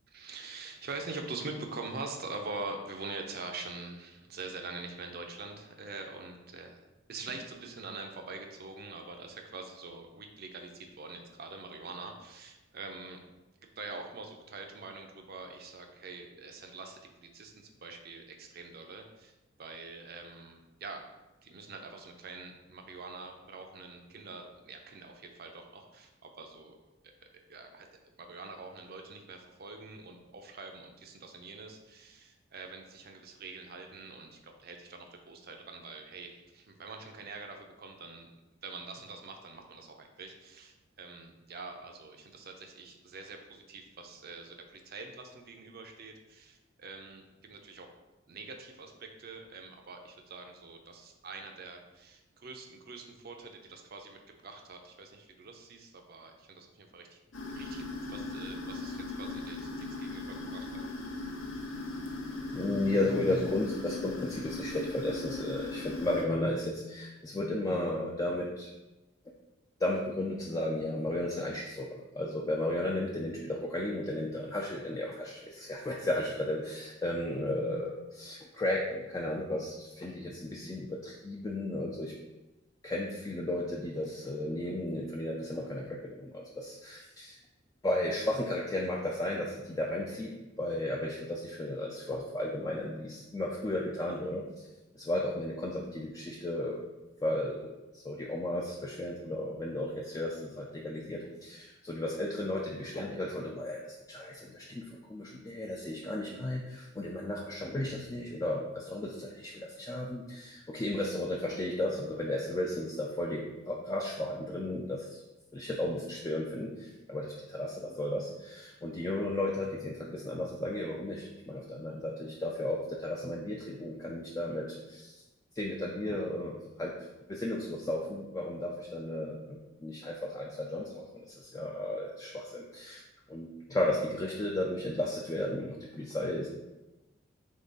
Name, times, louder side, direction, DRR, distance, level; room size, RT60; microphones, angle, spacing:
voice 1, 0.1-6.8 7.1-13.2 13.8-19.3 19.6-21.0 21.4-26.8 27.3-27.9 28.2-38.3 38.6-47.9 48.3-57.2 57.5-60.8, right 3 dB, 55° right, 4 dB, 0.5 m, -44 dB
sound 1, 57.3-66.2, left 2 dB, 80° left, 0.7 m, -38 dB
voice 2, 62.3-68.7 69.8-71.9 72.1-82.1 82.8-87.4 87.8-90.3 90.6-94.4 94.9-96.8 97.2-115.1 115.5-125.1 125.6-126.9 127.3-133.0 133.3-136.5, left 1 dB, 20° left, -2 dB, 0.4 m, -34 dB
3.7 x 3.2 x 3.9 m, 1.0 s
head